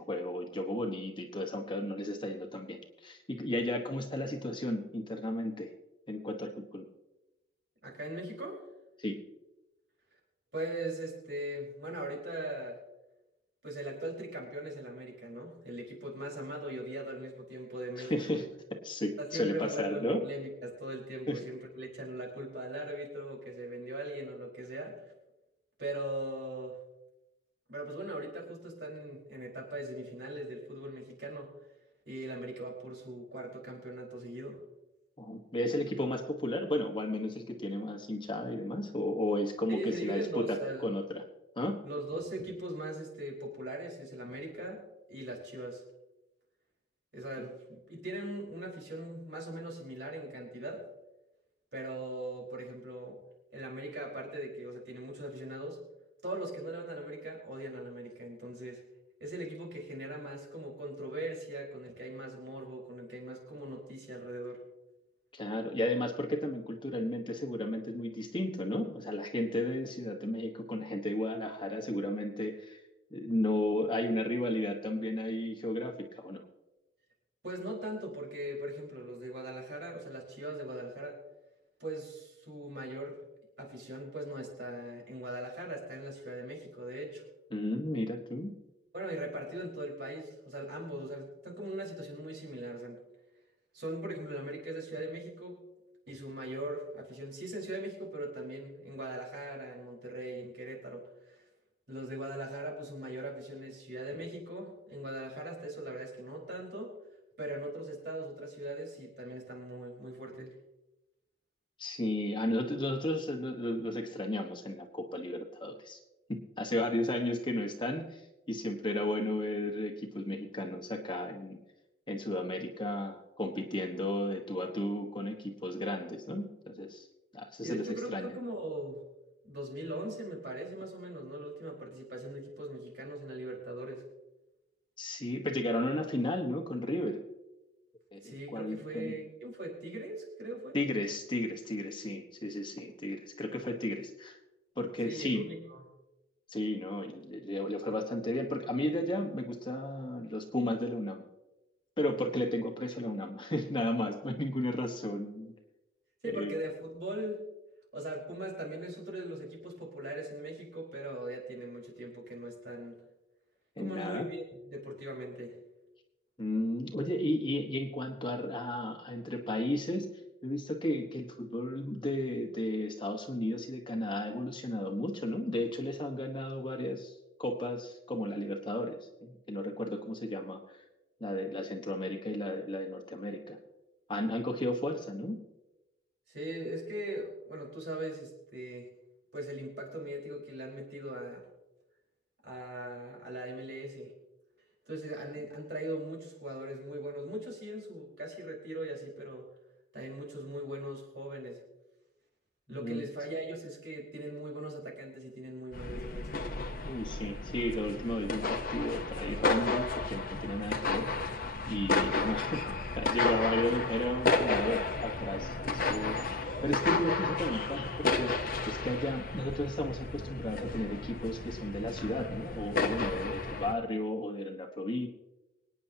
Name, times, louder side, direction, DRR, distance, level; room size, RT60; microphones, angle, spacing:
voice 1, 0.0-5.7 6.1-6.9 9.0-9.2 18.0-18.5 18.8-20.2 21.3-21.4 35.2-41.2 41.5-41.8 65.3-72.8 73.1-76.4 87.5-88.5 111.8-116.0 116.3-118.2 118.5-121.6 122.1-127.1 127.3-128.3 135.0-137.2 138.1-139.2 140.7-144.4 144.8-145.5 146.5-151.2 152.0-155.5 156.2-156.5 163.8-164.3 166.4-170.1 170.4-177.1 177.4-180.8 181.2-183.6 184.1-185.4 202.8-203.1 206.8-211.4 211.6-212.7 212.9-225.1, left 1 dB, 25° left, 3 dB, 1.3 m, -34 dB
voice 2, 7.8-8.6 10.5-12.8 13.6-18.4 19.2-25.1 25.8-26.8 27.7-31.5 32.1-34.6 39.7-40.9 41.8-44.8 45.1-45.8 47.1-50.8 51.7-53.2 53.5-55.8 56.2-58.8 59.2-64.6 77.4-81.2 81.8-83.2 83.6-87.2 88.9-93.0 93.7-95.6 96.1-101.5 101.9-106.9 107.4-110.5 127.6-129.0 129.4-134.0 138.2-140.8 145.0-145.8 156.2-157.4 157.9-163.0 163.8-165.6 186.3-188.9 189.3-191.4 192.4-194.1 194.9-199.4 199.9-201.6 202.7-206.4, right 1 dB, 65° right, -2 dB, 4.7 m, -40 dB
sound 1, 205.7-223.7, left 3 dB, 50° left, 0.9 m, -32 dB
25.5 x 9.6 x 2.9 m, 0.96 s
head